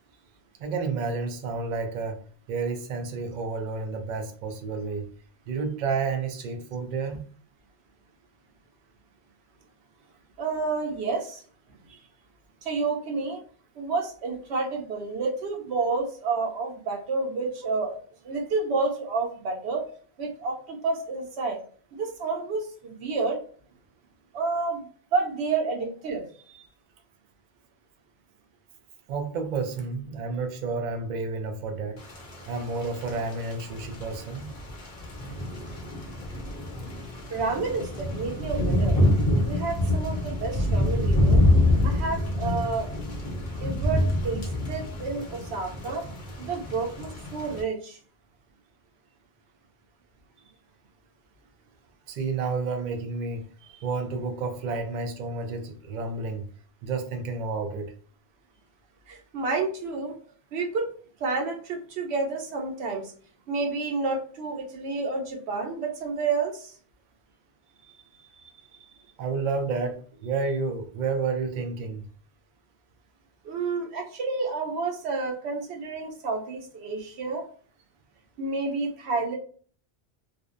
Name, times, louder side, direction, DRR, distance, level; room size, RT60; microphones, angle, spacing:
voice 1, 0.6-2.2 2.5-5.1 5.5-7.2 29.1-32.0 32.5-34.5 52.1-56.5 56.8-57.9 69.2-72.1, right 4 dB, 55° right, 5 dB, 0.5 m, -30 dB
voice 2, 10.4-11.4 11.9-12.0 12.6-13.4 13.8-18.0 18.2-19.9 20.2-21.6 21.9-23.4 24.3-26.7 37.3-39.0 39.4-41.4 41.8-42.9 43.6-46.1 46.4-48.0 59.1-60.2 60.5-60.8 61.2-63.1 63.5-66.8 67.9-69.0 73.4-77.5 78.4-79.4, right 4 dB, 90° right, 1 dB, 0.9 m, -30 dB
Thunder / Rain, 32.0-47.6, left 1 dB, 50° left, 0.8 m, -27 dB
2.6 x 2.0 x 2.4 m, 0.43 s
omnidirectional pair, 1.1 m